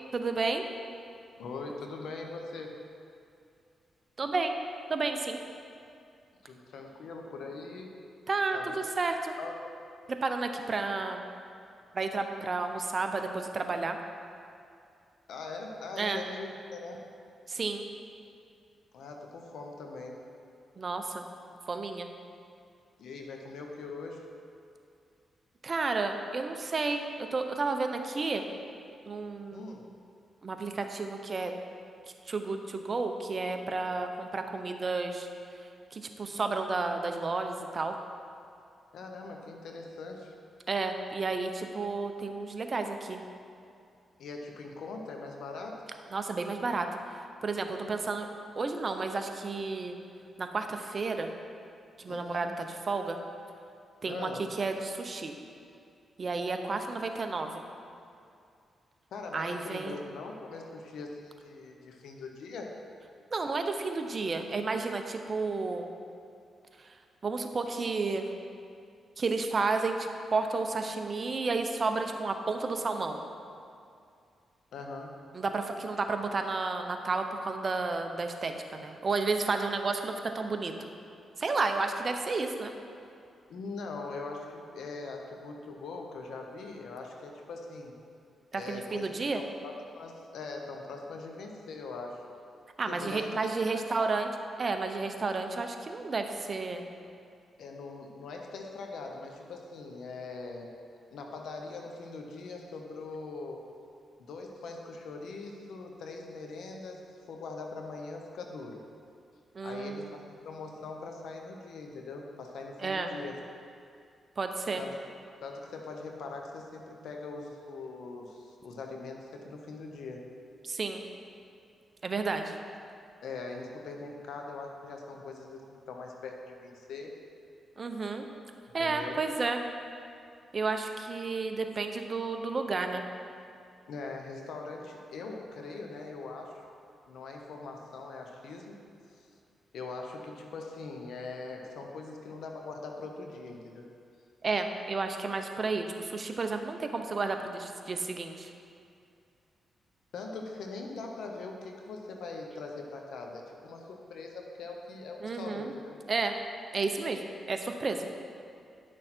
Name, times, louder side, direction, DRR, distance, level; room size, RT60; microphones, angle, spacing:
voice 1, 0.1-0.6 4.2-4.6 4.9-5.4 8.3-9.4 10.2-11.2 11.9-14.0 16.0-16.2 17.5-17.9 20.8-21.3 21.7-22.1 25.6-28.4 29.1-29.9 30.4-31.5 32.3-35.3 35.9-38.0 40.7-43.2 46.1-48.3 48.5-50.0 50.4-51.3 52.0-53.2 54.0-54.3 54.6-55.3 56.2-57.6 59.3-60.0 63.3-65.9 66.8-66.9 67.2-68.3 69.2-73.2 75.3-80.9 81.4-82.7 88.5-89.4 92.8-94.3 94.6-96.8 109.5-110.1 112.8-113.1 114.4-114.8 120.6-121.0 122.0-122.6 127.8-128.2 128.7-129.6 130.5-133.0 144.4-148.5 155.2-155.7 156.1-156.4 156.7-158.1, right 3 dB, 40° right, 5 dB, 0.7 m, -32 dB
voice 2, 1.4-2.8 6.4-7.9 8.5-8.8 9.4-9.5 15.3-17.0 18.9-20.2 23.0-24.3 29.5-29.8 38.9-40.3 44.2-45.8 52.1-52.5 54.0-54.4 59.1-62.7 74.7-75.1 83.5-87.9 88.5-92.2 92.9-94.0 97.6-100.7 101.1-103.6 104.2-107.0 107.3-108.8 109.6-113.4 114.8-115.0 115.4-120.3 123.2-127.1 128.8-129.2 133.9-136.5 137.1-138.8 139.7-143.9 150.1-156.0, left 3 dB, 80° left, 2 dB, 1.0 m, -42 dB
10.5 x 6.3 x 4.4 m, 2.4 s
cardioid pair, 80°, 0 cm